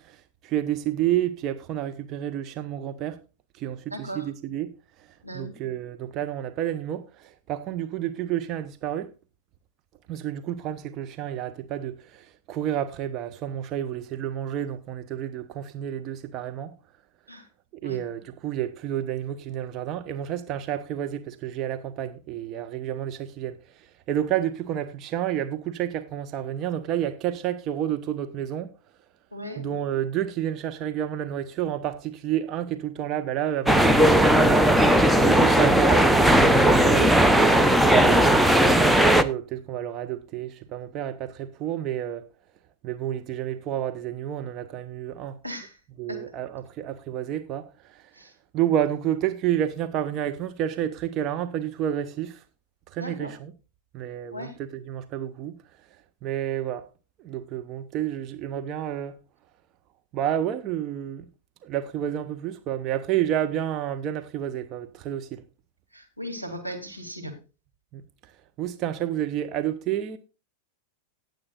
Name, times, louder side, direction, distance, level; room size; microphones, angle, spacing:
voice 1, 0.0-3.2 3.5-5.1 5.3-9.1 10.1-16.7 17.8-28.7 29.6-35.0 35.2-36.2 36.6-37.2 37.9-38.3 38.6-42.2 42.8-45.4 46.0-48.1 48.5-52.4 52.9-53.5 53.9-55.5 56.2-56.9 57.2-59.2 60.1-61.3 61.6-65.4 67.9-68.3 68.6-70.2, right 11 dB, 35° right, 0.8 m, -30 dB
voice 2, 3.9-4.3 5.2-5.5 17.3-17.5 17.8-18.0 29.3-29.7 45.4-45.8 46.1-46.3 48.2-48.3 53.0-53.3 54.3-54.5 65.9-67.3, equal, 90° right, 2.5 m, -37 dB
sound 1, 33.7-39.2, right 1 dB, 5° right, 0.7 m, -17 dB
18.5 x 7.8 x 2.4 m
figure-of-eight pair, 90°, 0 cm